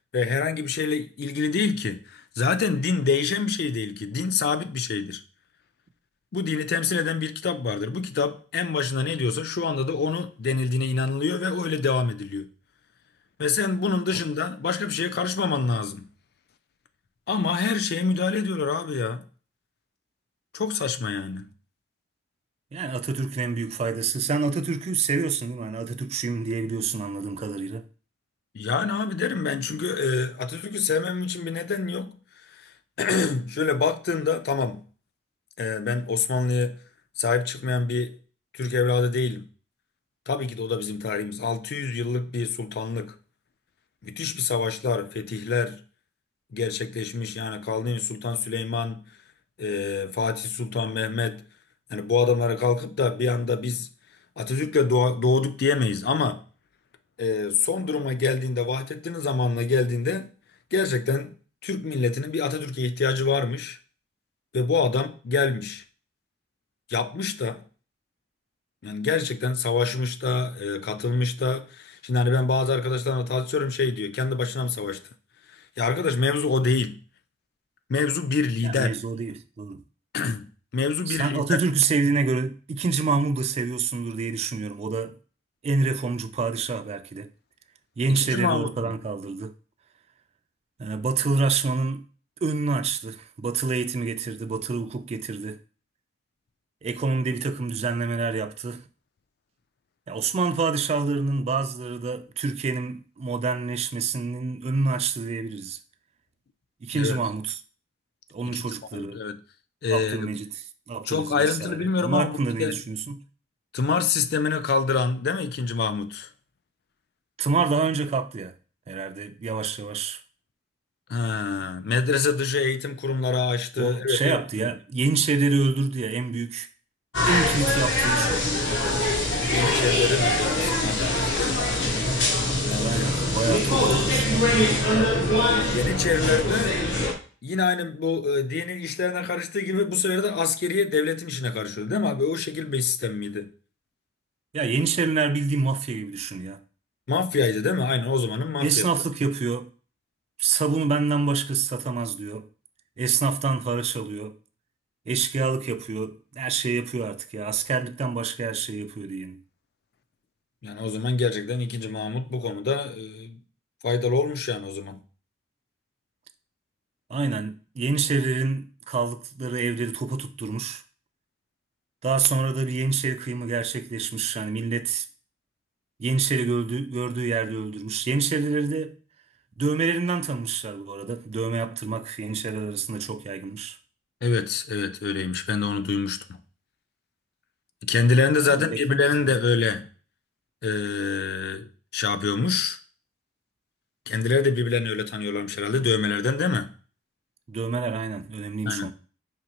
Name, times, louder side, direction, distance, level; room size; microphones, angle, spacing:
voice 1, 0.1-5.2 6.3-12.5 13.4-16.0 17.3-19.2 20.5-21.5 28.5-32.2 33.0-34.8 35.6-36.8 37.2-38.1 38.5-39.5 40.3-43.1 44.0-45.8 46.5-49.0 49.6-51.4 51.9-53.9 54.4-56.4 57.2-60.3 60.7-61.3 61.6-63.8 64.5-65.8 66.9-67.6 68.8-75.0 75.8-77.0 77.9-78.9 80.1-81.6 88.1-88.9 106.9-107.2 108.4-108.7 108.9-109.4 109.8-110.3 111.1-112.8 113.7-116.3 121.1-124.7 129.5-131.6 132.6-133.1 135.4-136.8 137.4-143.5 147.1-148.9 160.6-163.4 163.8-165.0 184.2-186.4 187.8-189.9 190.6-192.8 194.1-196.7 198.7-198.9, left 5 dB, 60° left, 0.4 m, -26 dB
voice 2, 22.7-27.8 78.6-79.8 81.1-85.2 85.6-87.3 88.0-89.6 90.8-92.0 92.4-95.6 96.8-98.8 100.1-105.8 106.8-107.6 108.3-109.2 109.9-113.2 117.4-118.5 118.9-120.2 123.8-126.7 127.3-128.5 132.8-134.7 144.5-146.6 148.6-149.7 150.4-152.5 153.0-154.4 155.1-159.4 167.1-170.8 172.0-175.1 176.0-179.0 179.6-183.8 188.4-189.3 197.5-198.9, right 4 dB, 35° right, 0.3 m, -27 dB
sound 1, 127.1-137.1, left 1 dB, 85° left, 1.1 m, -23 dB
5.0 x 3.0 x 2.9 m
head